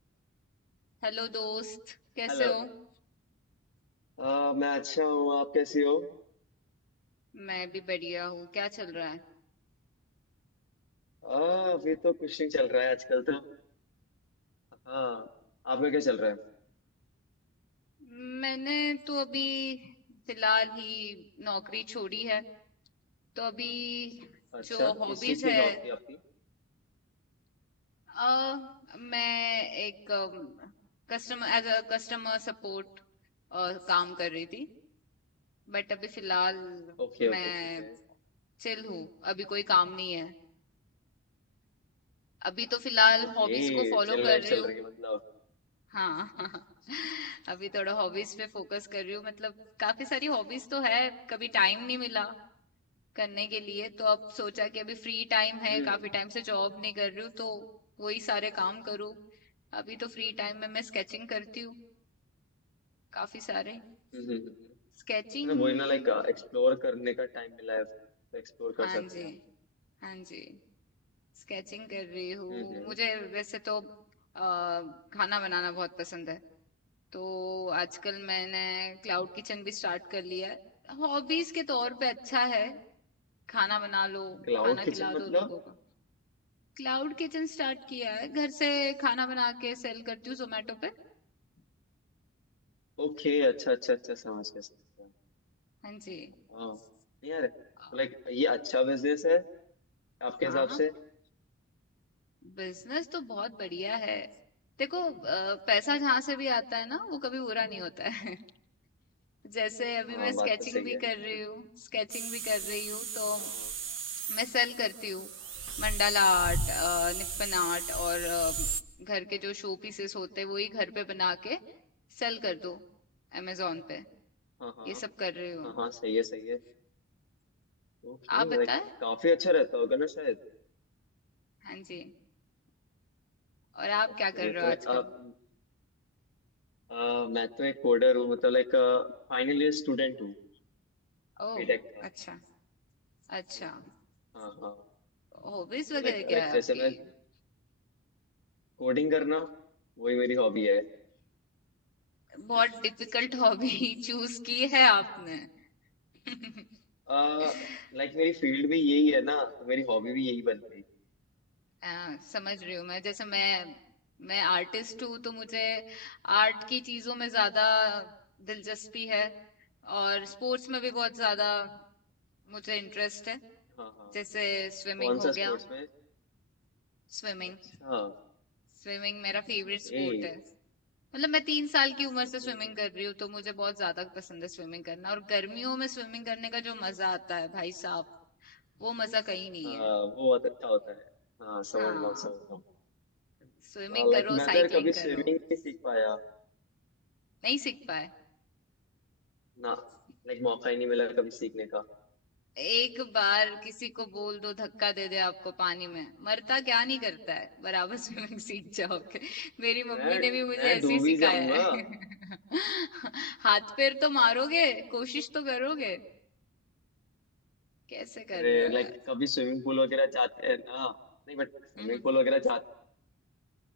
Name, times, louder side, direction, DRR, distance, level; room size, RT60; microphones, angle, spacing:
voice 1, 1.0-2.7 7.3-9.2 18.0-19.9 20.3-22.4 23.4-24.3 24.6-25.8 28.1-30.7 31.1-32.8 33.5-34.7 35.7-36.9 37.2-37.9 38.6-40.3 42.4-44.8 45.9-46.6 46.9-52.3 53.2-57.6 58.0-59.2 59.7-61.8 63.1-63.8 65.1-66.1 68.8-69.4 70.0-70.5 71.5-73.9 74.3-76.4 77.1-80.6 80.8-82.8 83.5-85.6 86.8-90.9 95.8-96.3 100.4-100.8 102.4-104.3 104.8-108.4 109.4-113.5 114.3-115.3 115.8-118.7 119.0-121.6 122.2-122.8 123.3-124.0 124.8-125.8 128.3-128.9 131.6-132.1 133.7-134.8 141.4-141.7 142.2-142.4 143.3-143.8 145.4-146.9 152.3-155.5 156.3-156.6 157.4-157.8 161.8-163.7 164.2-168.1 168.4-169.3 169.8-171.8 172.5-173.4 174.1-175.6 177.1-177.6 178.8-180.4 181.1-188.0 188.4-189.8 191.7-192.3 193.7-195.3 197.4-198.1 202.6-211.8 212.2-216.0 217.9-218.9 221.8-222.0, left 5 dB, 45° left, 4 dB, 1.1 m, -31 dB
voice 2, 4.2-6.1 11.2-13.5 14.9-15.3 15.6-16.4 24.5-26.0 37.0-37.4 37.8-37.9 43.4-45.2 55.7-55.9 64.1-64.5 65.4-67.9 68.3-69.3 72.5-73.0 84.5-85.5 93.0-94.7 95.0-95.1 96.5-96.8 97.2-97.5 97.9-99.4 100.2-100.9 110.1-110.5 110.7-111.0 113.4-113.7 124.6-125.0 125.6-126.6 128.0-128.7 129.0-130.4 134.3-135.3 136.9-140.3 141.6-142.0 143.6-143.7 144.3-144.8 145.9-147.0 148.8-149.5 150.0-150.8 157.1-157.6 157.9-160.8 173.8-174.1 175.0-175.9 177.8-178.1 179.8-180.3 182.4-182.6 189.6-191.0 191.4-192.6 193.9-196.2 199.6-199.8 200.2-201.8 209.9-211.8 218.3-221.0 221.3-221.5 221.8-222.7, left 3 dB, 85° left, 7 dB, 1.2 m, -29 dB
sound 1, 112.1-118.8, right 5 dB, 85° right, 1.4 m, -36 dB
27.5 x 27.0 x 7.0 m, 0.64 s
head